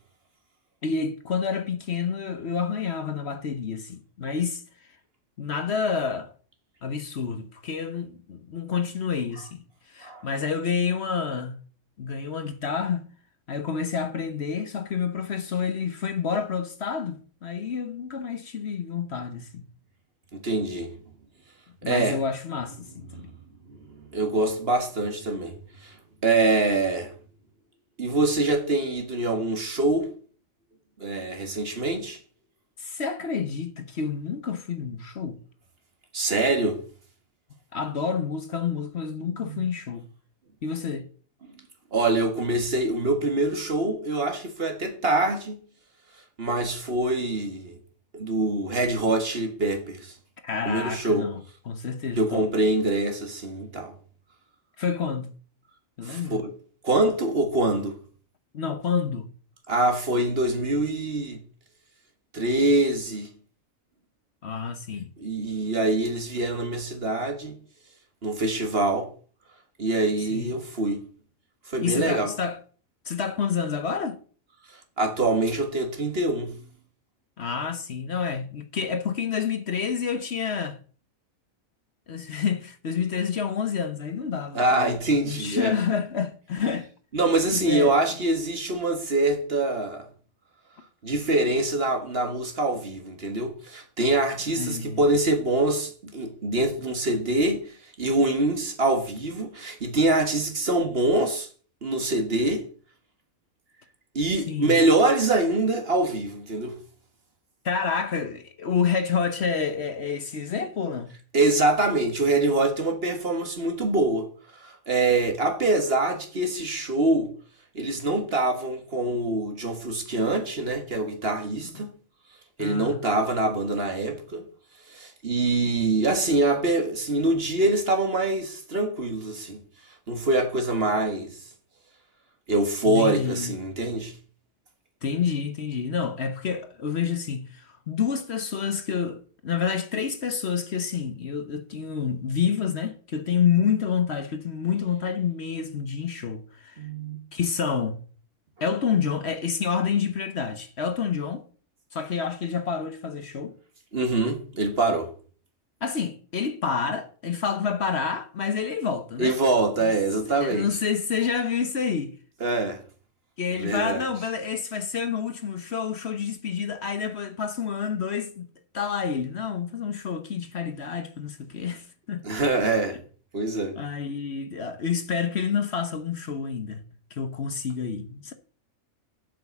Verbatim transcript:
E quando eu era pequeno, eu, eu arranhava na bateria, assim. Mas nada absurdo, porque eu não, não continuei, assim. Mas aí eu ganhei uma, ganhei uma guitarra, aí eu comecei a aprender, só que o meu professor, ele foi embora para outro estado, aí eu nunca mais tive vontade, assim. Entendi. Mas eu É, acho massa, assim, também. eu gosto bastante também. É, e você já tem ido em algum show é, recentemente? Você acredita que eu nunca fui num show? Sério? Adoro música, amo música, mas nunca fui em show. E você? Olha, eu comecei. O meu primeiro show, eu acho que foi até tarde, mas foi do Red Hot Chili Peppers. Primeiro Caraca, show não, com que certeza, eu top. comprei ingresso assim e tal. Foi quando? Eu lembro? Foi. Quanto ou quando? Não, quando? Ah, foi em dois mil e treze. Ah, sim. E, e aí eles vieram na minha cidade, num festival, e aí eu Sim. fui. Foi E bem você tá, você legal. tá, você tá com quantos anos agora? Atualmente eu tenho trinta e um. Ah, sim, não é. Porque- É porque em dois mil e treze eu tinha. dois mil e treze eu tinha onze anos, aí não dava. Ah, entendi. É. Não, mas assim, eu É, acho que existe uma certa diferença na, na música ao vivo, entendeu? Tem artistas que é, podem ser bons em- dentro de um C D e ruins ao vivo, e tem artistas que são bons no C D e sim. melhores ainda ao vivo, entendeu? Caraca, o Red Hot é, é- é esse exemplo ou não? Exatamente, o Red Hot tem uma performance muito boa. É, apesar de que esse show eles não estavam com o John Frusciante, né, que é o guitarrista, ele não Ah, estava na banda na época. E assim, a pe- assim, no dia eles estavam mais tranquilos assim. Não foi a coisa mais eufórica assim, entendi. entende? Entendi, entendi. Não, é porque eu vejo assim, duas pessoas que eu, na verdade, três pessoas que assim, eu, eu tenho vivas, né? Que eu tenho muita vontade, que eu tenho muita vontade mesmo de ir em show. Que são Elton John, é, esse em ordem de prioridade. Elton John, só que eu acho que ele já parou de fazer show. Uhum, ele parou. Assim, ele para, ele fala que vai parar, mas ele volta, E né? volta, é, Eu não exatamente. sei se você já viu isso aí. É, Que ele fala, não, verdade. beleza, esse vai ser o meu último show, o show de despedida. Aí depois passa um ano, dois, tá lá ele. Não, vou fazer um show aqui de caridade, pra não sei o quê. É, pois é. Aí eu espero que ele não faça algum show ainda, que eu consiga ir.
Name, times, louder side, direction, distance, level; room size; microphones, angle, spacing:
voice 1, 0.8-4.6 5.4-6.3 6.8-11.6 12.0-13.1 13.5-19.6 21.8-23.3 32.8-35.4 37.7-40.1 40.6-41.1 50.4-52.5 54.8-55.3 56.0-56.4 58.5-59.3 64.4-65.1 70.3-70.5 71.8-72.6 73.0-74.2 77.4-80.8 82.1-86.9 87.5-88.0 94.6-95.0 104.3-104.8 107.6-111.1 121.6-121.8 122.6-123.0 132.8-133.5 135.0-146.8 147.3-148.0 148.6-151.5 151.9-153.6 155.8-159.4 159.8-159.9 160.4-162.2 163.4-172.3 173.7-176.8 177.1-178.3, left 6 dB, 55° left, 1.1 m, -28 dB
voice 2, 20.3-20.9 21.8-22.2 23.1-23.2 23.7-25.9 26.2-27.1 28.0-30.1 31.0-32.2 36.1-36.8 39.4-39.6 41.9-45.6 46.4-47.8 48.1-50.1 50.6-51.3 52.2-53.9 56.0-56.5 56.8-58.0 59.7-61.4 62.3-63.3 65.2-67.6 68.2-69.1 69.8-71.0 71.7-72.3 75.0-76.6 84.5-85.7 87.1-90.1 91.0-101.5 101.8-102.7 104.1-106.8 111.3-114.3 114.6-117.3 117.7-121.9 122.6-124.4 124.9-129.6 130.1-131.4 132.5-134.1 146.8-147.2 153.9-155.1 159.2-160.7 162.4-162.8 163.6-164.0 172.2-173.0 173.3-173.8, right 2 dB, 45° right, 1.8 m, -24 dB
7.8 x 6.9 x 7.1 m
omnidirectional pair, 1.4 m